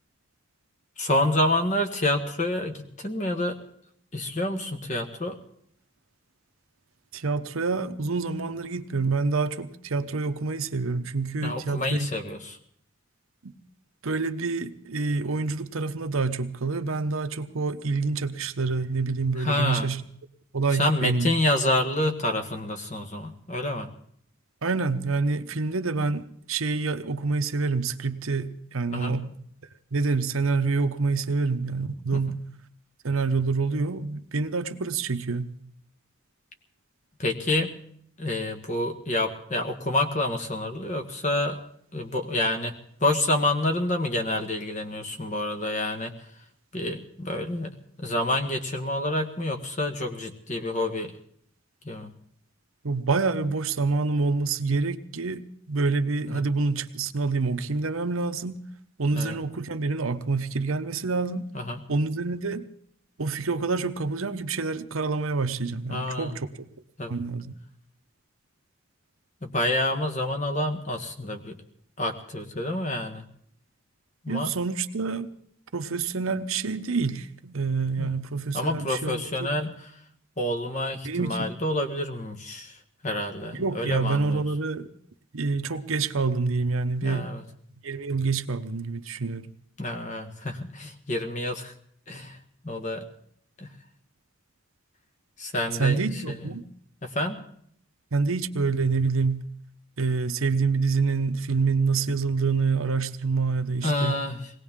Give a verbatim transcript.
Son zamanlar tiyatroya gittin mi ya da izliyor musun tiyatro? Tiyatroya uzun zamandır gitmiyorum. Ben daha çok tiyatroyu okumayı seviyorum. Ha, Çünkü okumayı tiyatroyu seviyorsun. böyle bir e, oyunculuk tarafında daha çok kalıyor. Ben daha çok o ilginç akışları, ne bileyim böyle beni Ha, şaşırtan sen olayları metin beğeniyorum. yazarlığı tarafındasın o zaman. Öyle mi? Aynen, yani filmde de ben şeyi ya- okumayı severim. Skripti, yani Aha. o ne denir, senaryoyu okumayı severim. Yani Hı hı. okuduğum senaryolar oluyor. Beni daha çok orası çekiyor. Peki e, bu yap, ya okumakla mı sınırlı yoksa e, bu yani boş zamanlarında mı genelde ilgileniyorsun bu arada? Yani bir böyle zaman geçirme olarak mı yoksa çok ciddi bir hobi gibi mi? Bu bayağı bir boş zamanım olması gerek ki böyle bir Hı. hadi bunun çıktısını alayım okuyayım demem lazım. Onun üzerine Evet. okurken benim de aklıma fikir gelmesi lazım. Aha. Onun üzerine de o fikre o kadar çok kapılacağım ki bir şeyler karalamaya başlayacağım. Yani çok Aa, çok çok tabii. yapmam lazım. Bayağı ama zaman alan aslında bir aktivite değil mi yani? Ya Ama sonuçta profesyonel bir şey değil. Ee, hı. yani Ama profesyonel bir şey olsa profesyonel olma benim ihtimali de için olabilirmiş herhalde. yok Öyle mi ya, ben anlıyorsun? oraları e, çok geç kaldım diyeyim, yani bir Evet. yirmi yıl geç kaldım gibi düşünüyorum. Evet. yirmi yıl. O da sen Sen de değil mi şey. o? Efendim? Ben de hiç böyle ne bileyim e, sevdiğim bir dizinin, filmin nasıl yazıldığını araştırma ya da işte Aa,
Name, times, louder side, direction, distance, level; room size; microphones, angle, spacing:
voice 1, 1.0-3.6 4.1-5.4 11.4-12.6 19.4-19.9 20.7-23.9 28.9-29.2 32.1-32.2 37.2-37.8 38.2-41.6 41.9-42.7 43.0-46.1 46.7-51.1 51.8-52.1 56.3-56.4 59.2-59.4 61.5-61.8 65.9-66.4 67.0-67.2 69.4-71.6 72.0-73.2 74.2-74.5 78.0-78.1 78.5-79.9 80.4-82.8 83.0-84.4 87.0-87.4 89.8-91.7 92.1-92.4 92.6-93.0 93.6-93.7 95.4-96.4 97.0-97.4 103.8-104.4, left 1 dB, 35° left, 1.5 m, -28 dB
voice 2, 7.1-12.1 13.4-13.5 14.0-20.0 20.5-21.3 24.6-29.3 29.9-32.4 33.0-35.5 52.8-58.6 59.0-61.5 61.9-62.6 63.2-66.7 67.1-67.5 74.3-75.3 75.7-79.5 81.0-81.4 83.5-84.9 85.3-87.3 87.8-89.5 95.8-96.6 98.1-99.5 100.0-104.2, right 4 dB, 80° right, 0.9 m, -27 dB
21.0 x 17.5 x 3.7 m
head